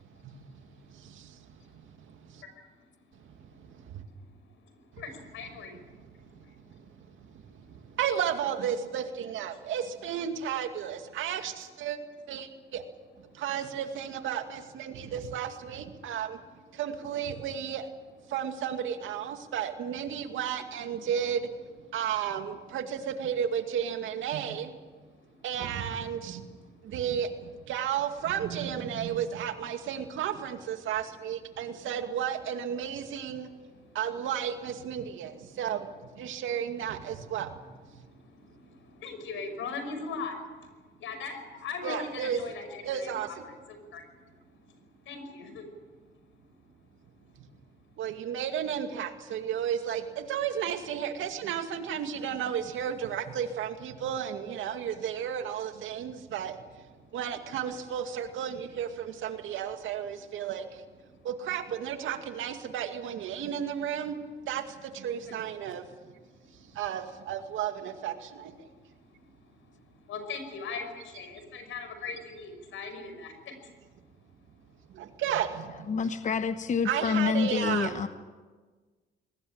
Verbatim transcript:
I agree. I love all this lifting up. It's fantabulous. I actually, a positive thing about Miss Mindy this last week, um, completely from somebody else, but Mindy went and did, um, participated with J M N A, and the gal from J M N A was at my same conference this last week and said what an amazing uh, light Miss Mindy is. So just sharing that as well. Thank you, April. That means a lot. Yeah, that I really yeah, did enjoy that. It was awesome. So great. Thank you. Well, you made an impact, so you always like, it's always nice to hear, because, you know, sometimes you don't always hear directly from people, and, you know, you're there and all the things, but when it comes full circle and you hear from somebody else, I always feel like, well, crap, when they're talking nice about you when you ain't in the room, that's the true sign of, of, of love and affection, I think. Well, thank you. I appreciate it. It's been kind of a crazy week, so I needed that. Good. Much gratitude from Mindy. A, uh,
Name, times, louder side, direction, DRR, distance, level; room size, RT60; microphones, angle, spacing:
voice 1, 0.9-1.5 3.7-4.0 6.8-6.9 7.3-7.4 7.7-12.0 12.3-12.8 13.3-16.4 16.7-17.9 18.3-21.5 21.9-24.7 25.4-26.5 26.8-33.5 33.9-35.8 36.2-37.5 41.8-42.4 42.8-43.5 48.0-56.6 57.1-60.8 61.2-64.1 64.4-65.8 66.7-68.7 74.9-75.9 76.8-78.0, right 9 dB, 80° right, 6 dB, 2.3 m, -33 dB
voice 2, 4.5-5.8 6.3-6.5 16.0-16.1 19.4-19.5 25.1-25.4 26.7-26.9 33.5-34.0 35.3-35.6 36.3-36.4 38.0-44.1 44.5-44.8 45.1-45.7 66.6-66.7 68.7-68.8 70.1-73.5, left 4 dB, 80° left, 7 dB, 5.7 m, -40 dB
voice 3, 75.9-78.1, left 5 dB, 40° left, 10 dB, 1.0 m, -27 dB
22.5 x 20.0 x 8.8 m, 1.4 s
cardioid pair, 90°, 20 cm